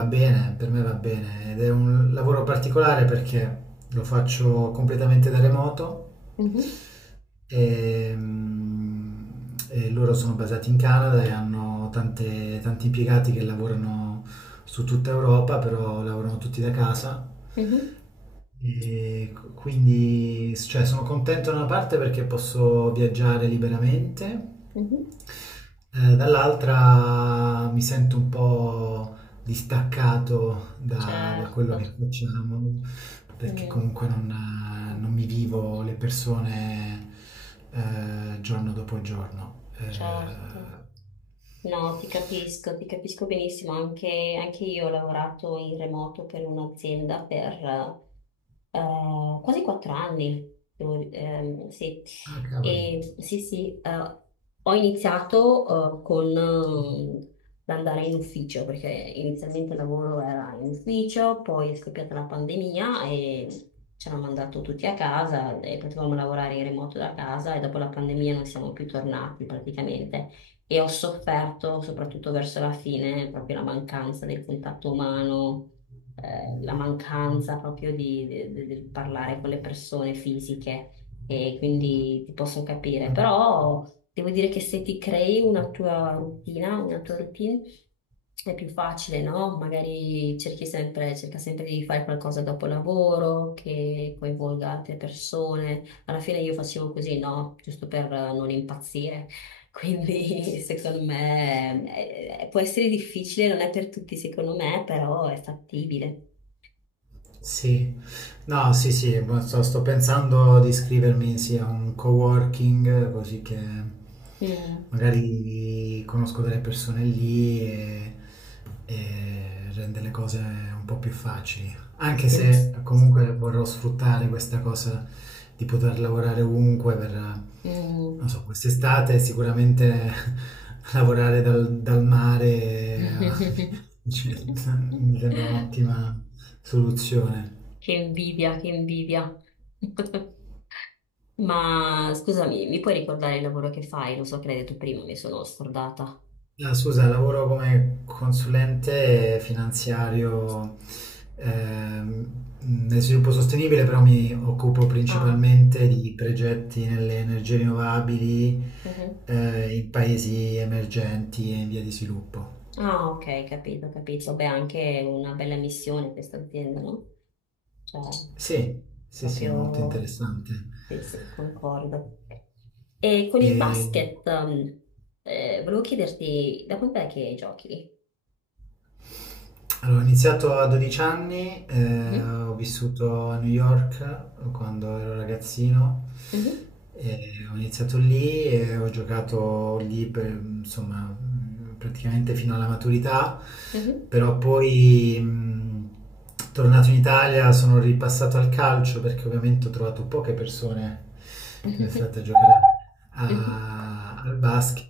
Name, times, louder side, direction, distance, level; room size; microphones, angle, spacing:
voice 1, 0.0-6.4 6.6-6.7 7.5-17.6 18.6-24.7 25.3-40.8 42.0-42.4 52.3-52.8 76.3-76.7 77.3-77.4 79.4-79.7 81.2-81.4 81.8-82.0 83.0-83.2 107.4-114.5 114.9-127.8 128.2-133.6 134.1-137.6 142.0-142.1 146.6-162.6 168.4-168.8 169.1-171.5 173.4-173.9 179.0-186.5 187.0-193.9 194.1-196.1 196.4-202.8 203.1-204.8, right 2 dB, 5° right, 0.3 m, -23 dB
voice 2, 6.4-6.8 17.6-18.0 24.7-25.1 31.1-31.9 33.4-33.9 34.9-35.1 39.9-40.7 41.6-48.0 48.7-50.4 50.8-54.2 54.7-57.3 57.7-63.6 64.0-75.7 76.2-80.9 81.3-83.9 84.2-87.8 88.5-106.2 114.4-114.9 122.3-122.5 127.6-128.3 133.0-133.8 134.5-134.6 134.9-135.0 135.3-135.6 137.8-139.4 139.8-140.3 140.7-140.9 141.4-146.1 155.1-155.4 158.8-159.2 162.8-167.0 167.9-168.3 169.2-170.2 170.9-172.1 173.0-174.7 175.3-177.8 182.1-182.3 186.3-186.7 193.7-194.1 201.6-202.1 203.3-203.6, left 7 dB, 45° left, 0.6 m, -27 dB
3.6 x 2.7 x 4.0 m
cardioid pair, 140°, 48 cm